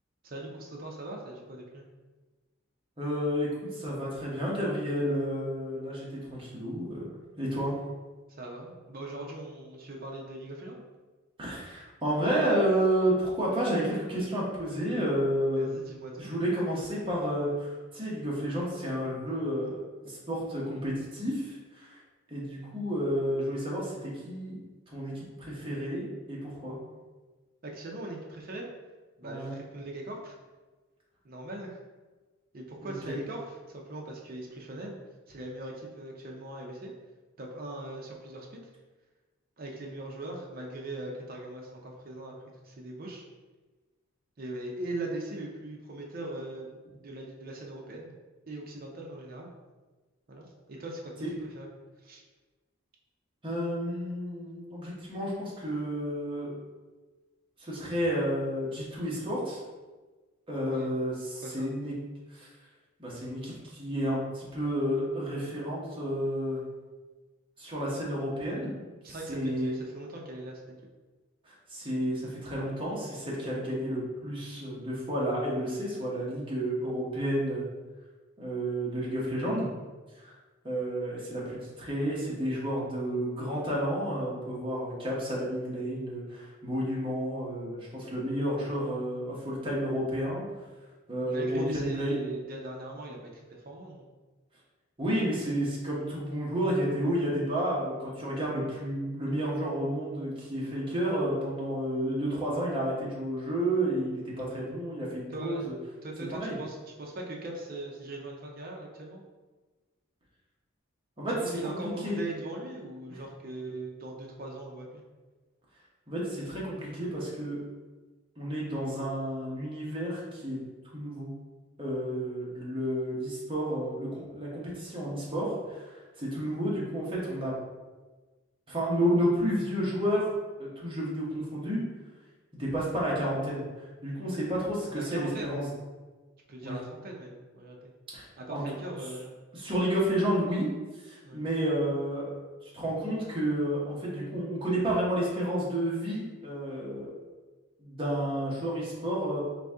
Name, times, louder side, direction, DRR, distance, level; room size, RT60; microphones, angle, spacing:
voice 1, 0.2-1.9 8.3-10.8 15.6-16.3 27.6-28.7 29.2-30.4 31.2-31.8 32.5-35.0 35.3-36.9 37.4-38.6 39.6-42.3 42.6-43.2 44.4-48.1 48.5-49.5 50.3-51.7 52.0-52.2 60.6-60.9 61.3-61.7 69.0-70.8 91.2-94.1 105.3-105.7 106.0-109.2 111.3-115.0 134.9-135.6 136.5-137.9 138.4-139.4 141.2-141.4, right 2 dB, 45° right, 0 dB, 0.6 m, -40 dB
voice 2, 3.0-7.1 7.4-7.7 11.4-15.7 16.2-22.0 22.3-24.6 24.9-26.8 29.2-29.5 32.8-33.2 51.2-51.3 53.4-56.6 57.6-59.6 60.5-61.9 62.3-62.5 63.0-66.6 67.6-68.7 69.1-69.7 71.5-77.6 78.4-79.7 80.2-80.3 80.6-90.4 91.1-92.2 95.0-105.7 106.3-106.6 111.2-111.3 111.6-112.2 116.1-117.6 118.4-120.6 120.9-121.3 121.8-127.5 128.7-130.3 130.6-131.8 132.6-133.6 134.0-135.7 136.6-136.8 138.1-138.6 139.5-140.7 141.0-147.1 147.8-149.4, equal, 25° right, -5 dB, 1.0 m, -31 dB
3.9 x 2.7 x 3.5 m, 1.3 s
head